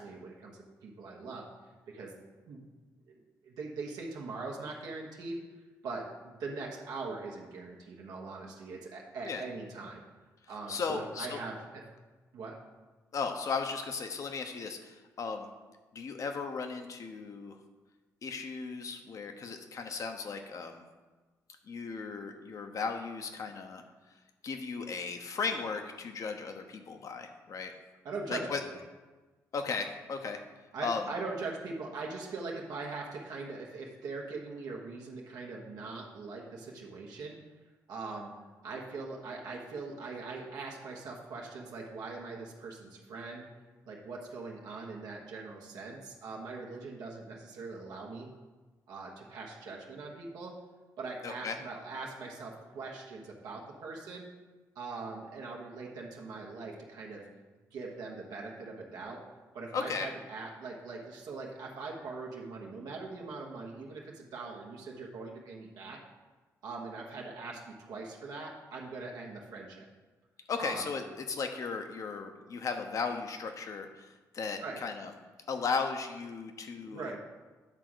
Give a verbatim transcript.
when it comes to people I love, because they, they say tomorrow's not guaranteed, but the next hour isn't guaranteed, in all honesty. It's at, at yeah. any time. Um, so, so I so, have, what? Oh, so I was just going to say, so let me ask you this. Um, do you ever run into issues where, because it kind of sounds like um, your your values kind of give you a framework to judge other people by, right? I don't judge like, what, Okay, okay. I, um, I don't judge people. I just feel like if I have to kind of, if, if they're giving me a reason to kind of not like the situation, um, I feel, I, I feel, I, I ask myself questions like, why am I this person's friend? Like, what's going on in that general sense? Uh, my religion doesn't necessarily allow me uh, to pass judgment on people, but I okay. ask, I'll ask myself questions about the person, um, and I'll relate them to my life to kind of give them the benefit of a doubt. But if okay. I had to act like, like, so like, if I borrowed you money, no matter the amount of money, even if it's a dollar, and you said you're going to pay me back, um, and I've had to ask you twice for that, I'm going to end the friendship. Okay, um, so it, it's like you're, you're, you have a value structure that right. kind of allows you to right.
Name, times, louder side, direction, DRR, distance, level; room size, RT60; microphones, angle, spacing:
voice 1, 0.0-1.5 1.9-2.1 2.5-2.6 3.1-5.4 5.8-10.0 10.5-11.8 12.3-12.6 28.0-28.8 30.7-37.3 37.9-38.3 38.6-43.5 43.9-48.3 48.9-50.5 51.0-54.2 54.7-57.2 57.7-59.2 59.5-66.0 66.6-69.9 70.6-70.8 74.6-74.8 76.8-77.2, right 3 dB, 75° right, -2 dB, 1.3 m, -41 dB
voice 2, 10.7-11.4 13.1-15.5 15.9-17.6 18.2-20.8 21.7-23.8 24.4-27.7 28.3-28.6 29.5-30.4 30.8-31.0 51.2-51.6 59.7-60.1 70.5-75.1 75.5-77.1, left 5 dB, 55° left, 6 dB, 1.0 m, -36 dB
8.8 x 3.7 x 6.3 m, 1.3 s
cardioid pair, 70°, 7 cm